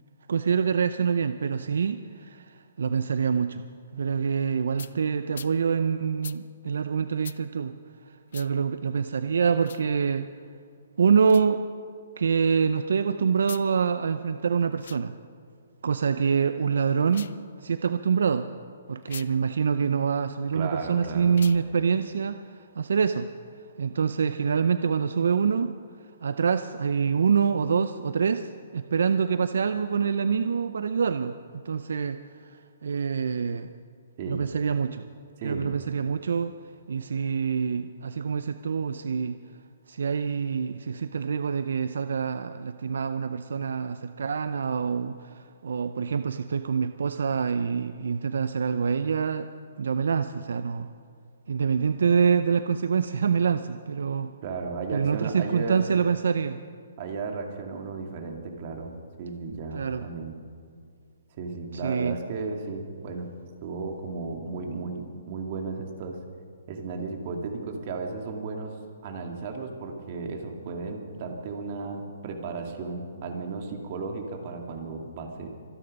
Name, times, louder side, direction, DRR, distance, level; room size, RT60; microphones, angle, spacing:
voice 1, 0.3-3.6 3.9-7.7 8.3-10.3 11.0-11.6 12.2-15.1 15.8-17.3 17.6-18.5 18.9-23.3 23.8-25.7 26.2-31.4 31.6-32.2 32.5-32.6 32.8-33.7 34.3-35.0 35.4-36.5 36.9-39.4 39.9-49.5 49.8-50.9 51.5-54.3 54.9-56.6 59.5-60.1 61.8-62.2, right 6 dB, 75° right, 11 dB, 0.5 m, -26 dB
sound 1, 4.8-4.9 5.3-5.5 6.2-6.4 7.2-7.4 8.3-8.5 9.6-9.9 11.2-11.5 13.4-13.7 14.7-15.0 17.0-17.4 19.0-19.3 21.3-21.6, left 7 dB, 65° left, 0.5 m, -42 dB
voice 2, 20.5-21.4 34.2-34.4 35.4-35.7 54.4-55.9 57.0-58.9 59.2-60.4 61.4-63.3 63.6-66.2 66.7-68.8 69.0-75.5, right 4 dB, 40° right, 3 dB, 2.3 m, -34 dB
25.0 x 10.0 x 5.4 m, 2.2 s
hypercardioid pair, 150°, 0 cm